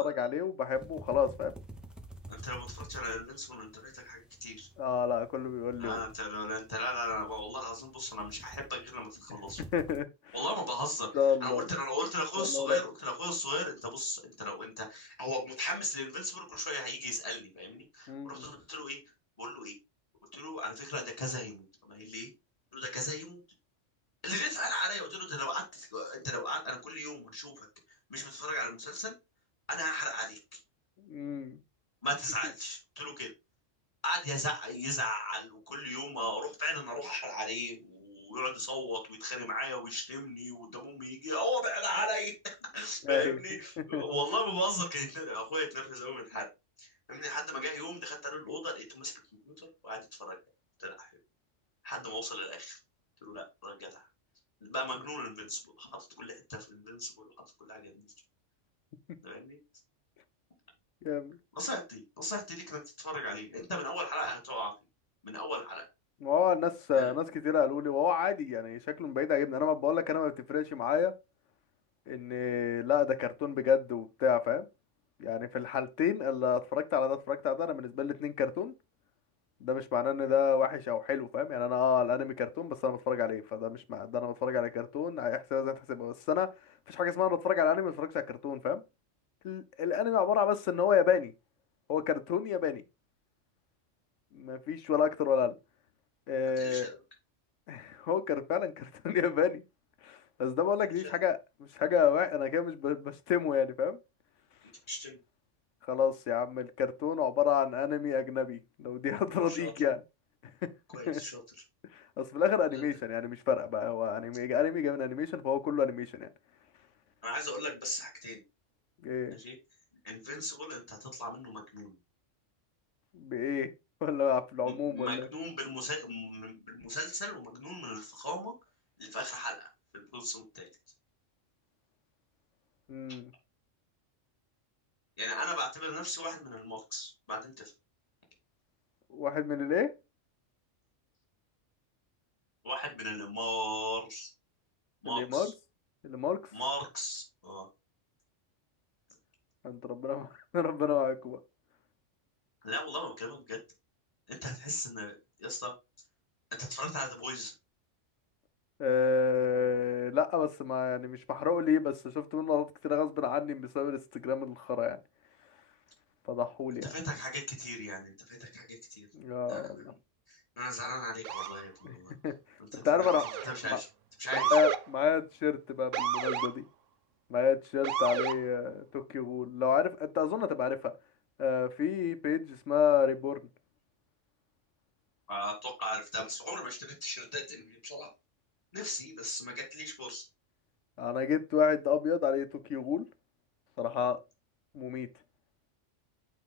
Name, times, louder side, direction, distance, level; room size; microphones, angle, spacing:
voice 1, 0.0-1.5 4.8-6.0 9.7-10.3 11.1-11.7 12.4-12.8 18.1-18.5 31.0-31.6 43.0-43.4 43.8-44.0 61.0-61.4 66.2-71.1 72.1-74.7 75.2-78.7 79.6-86.5 86.9-88.8 89.4-91.3 91.9-92.8 94.3-95.6 96.3-97.0 97.7-99.6 100.0-104.0 105.9-110.0 111.1-111.2 111.9-116.3 119.0-119.4 123.1-123.7 124.0-125.3 132.9-133.3 139.1-139.9 145.1-145.5 146.0-146.4 149.6-150.3 150.5-151.4 158.8-165.0 166.3-166.9 169.1-169.9 171.8-172.0 172.2-172.3 172.7-173.3 173.7-173.8 174.3-176.6 177.3-180.9 181.4-183.4 191.0-193.1 193.8-194.2 194.7-195.1, left 8 dB, 75° left, 1.1 m, -30 dB
Small Creature Scamper on Carpet, 0.7-10.0, right 1 dB, ahead, 0.7 m, -50 dB
voice 2, 2.3-4.7 5.8-9.6 10.3-11.1 11.4-19.0 19.4-19.7 20.3-22.3 22.7-23.4 24.2-27.7 28.1-29.1 29.7-30.6 32.0-33.3 34.0-46.5 46.8-49.1 49.4-50.4 50.8-51.1 51.8-52.8 53.2-54.0 54.6-57.1 57.6-58.0 59.2-59.6 61.6-64.7 65.2-65.8 66.9-67.1 96.6-97.0 101.0-101.1 104.9-105.2 109.5-109.7 110.9-111.4 112.7-112.8 117.2-118.4 119.3-119.5 120.0-121.9 124.7-128.5 129.0-130.7 135.2-137.7 142.6-144.3 145.0-145.5 146.5-147.7 152.6-153.6 154.3-155.1 155.4-155.7 156.6-157.5 166.8-169.1 169.5-169.9 170.3-172.1 172.6-173.1 173.4-173.9 174.2-174.6 185.3-188.1 188.7-190.2, left 1 dB, 30° left, 3.0 m, -37 dB
Motor vehicle (road) / Siren, 171.2-171.6 173.0-173.6 174.3-174.8 175.9-176.5 177.8-178.4, right 10 dB, 80° right, 1.0 m, -31 dB
8.4 x 4.5 x 3.6 m
omnidirectional pair, 1.3 m